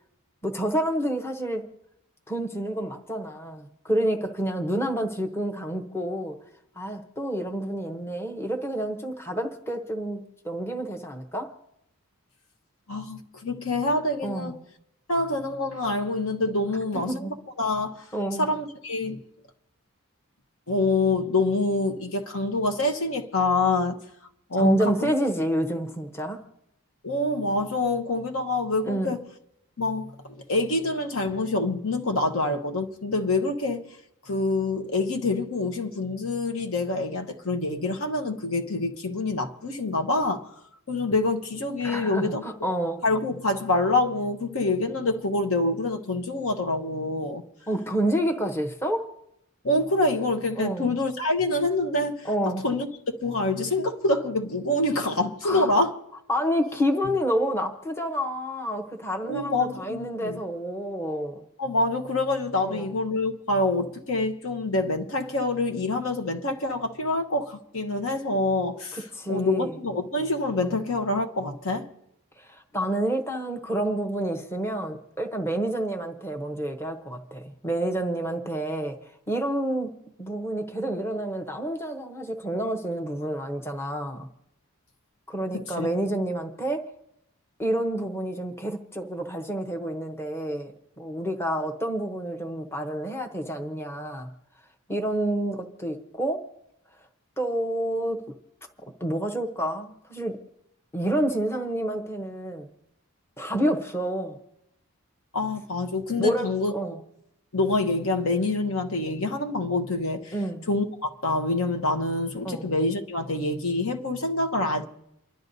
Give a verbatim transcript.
뭐 저 사람들이 사실 돈 주는 건 맞잖아. 그러니까 그냥 눈 한번 질끈 감고, 아, 또 이런 분이 있네. 이렇게 그냥 좀 가볍게 좀 넘기면 되지 않을까? 아, 그렇게 해야 되기는, 어, 해야 되는 거는 알고 있는데 너무 막 생각보다 어, 사람들이 뭐 너무 이게 강도가 세지니까, 어, 점점 각, 세지지, 요즘 진짜. 어, 맞아. 거기다가 왜 응. 그렇게 막 애기들은 잘못이 없는 거 나도 알거든. 근데 왜 그렇게 그 애기 데리고 오신 분들이 내가 애기한테 그런 얘기를 하면은 그게 되게 기분이 나쁘신가 봐. 그래서 내가 기저귀 여기다 어, 달고 가지 말라고 그렇게 얘기했는데 그걸 내 얼굴에다 던지고 가더라고. 어, 던지기까지 했어? 어, 그래, 이걸 이렇게 이렇게 어, 돌돌 쌀기는 했는데 딱 어. 던졌는데 그거 알지? 생각보다 그게 무거우니까 아프더라. 아니, 기분이 너무 나쁘잖아. 그 다른 어, 사람들 맞아. 다 있는 데서. 어, 맞아. 그래가지고 나도 어, 이거를 과연 어떻게 좀 내 멘탈 케어를 일하면서 멘탈 케어가 필요할 것 같기는 해서, 어, 너 같으면 그치. 어떤 식으로 멘탈 케어를 할 것 같아? 나는 일단 그런 부분이 있으면 일단 매니저님한테 먼저 얘기할 것 같아. 매니저님한테 이런 부분이 계속 일어나면 나 혼자서 사실 감당할 수 있는 부분은 아니잖아. 그러니까 그치. 매니저님한테 이런 부분이 좀 계속적으로 발생이 되고 있는데, 뭐 우리가 어떤 부분을 좀 말을 해야 되지 않냐. 이런 것도 있고, 또, 또 뭐가 좋을까? 사실 이런 진상님한테는 답이 없어. 아, 맞아. 근데 뭐라, 방금 어, 너가 얘기한 매니저님한테 얘기하는 방법 되게 응, 좋은 것 같다. 왜냐면 나는 솔직히 어, 매니저님한테 얘기해 볼 생각을 안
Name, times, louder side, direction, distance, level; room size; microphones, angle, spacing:
voice 1, 0.4-1.7 2.3-6.3 6.8-11.5 14.2-14.6 16.9-17.3 18.1-18.5 24.6-26.4 28.8-29.2 41.8-43.0 47.7-49.1 50.6-50.9 52.2-52.6 55.4-55.7 56.3-61.4 62.6-62.9 69.1-69.7 70.6-70.8 72.4-79.9 80.2-84.3 85.3-86.8 87.6-90.7 91.0-94.3 94.9-96.5 97.4-98.3 99.0-100.4 100.9-102.7 103.4-104.4 106.2-106.5 106.7-107.0 110.3-110.7 112.4-112.7, right 1 dB, 10° left, 0.8 m, -29 dB
voice 2, 12.9-14.6 15.1-17.3 17.6-18.1 18.4-19.2 20.7-24.0 24.5-25.1 27.0-29.2 29.8-33.8 34.3-40.5 40.9-42.4 43.0-47.4 49.6-52.3 52.6-52.9 53.2-56.0 59.2-60.4 61.6-71.9 85.8-85.9 105.3-106.7 107.5-110.3 110.7-114.9, left 2 dB, 65° left, 1.1 m, -26 dB
29.0 x 11.5 x 2.7 m
head